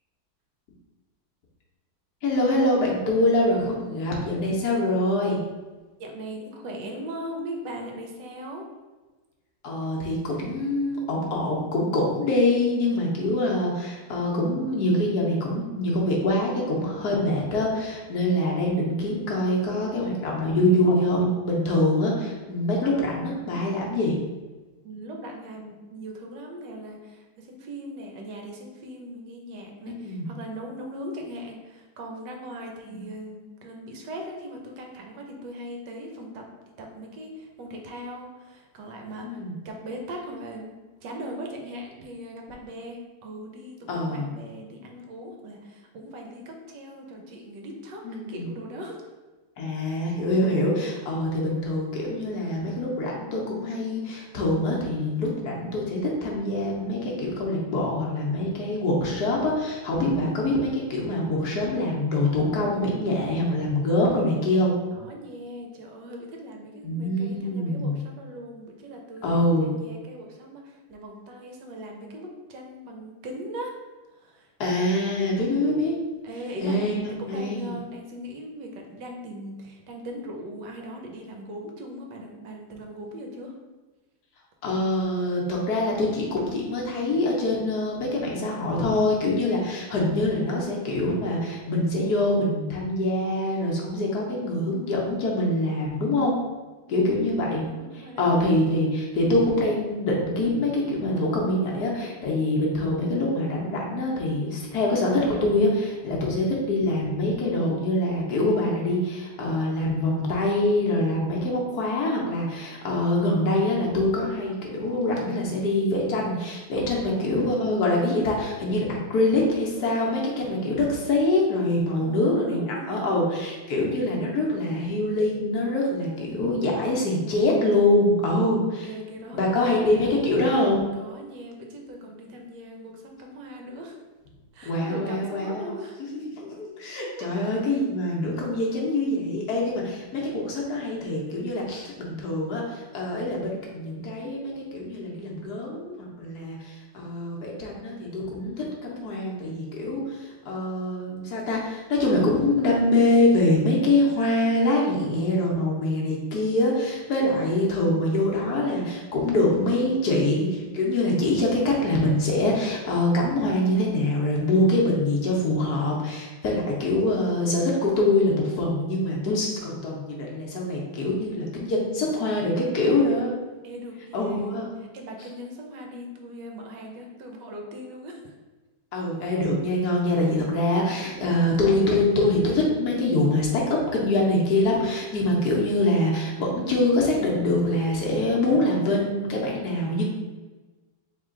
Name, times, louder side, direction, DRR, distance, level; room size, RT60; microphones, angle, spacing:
voice 1, 2.2-5.4 9.6-24.2 30.0-30.3 32.9-33.1 39.2-39.5 43.9-44.3 48.0-48.5 49.6-64.7 66.8-68.0 69.2-69.7 74.6-75.9 76.6-77.7 84.6-96.3 96.9-97.7 98.2-122.6 122.9-128.9 129.3-130.8 134.6-135.7 136.1-173.4 174.1-174.7 178.9-190.1, left 1 dB, 60° left, -2 dB, 1.1 m, -24 dB
voice 2, 6.0-8.7 24.8-36.5 36.8-49.0 49.8-50.0 64.9-69.3 69.6-73.8 74.2-74.5 76.2-83.6 96.9-97.3 97.6-98.3 116.8-117.3 121.9-123.2 128.8-129.9 130.9-134.0 134.5-136.0 137.2-137.3 172.7-173.2 173.6-174.6 174.9-178.3, equal, 70° right, 2 dB, 1.1 m, -39 dB
3.7 x 3.2 x 3.7 m, 1.2 s
omnidirectional pair, 2.4 m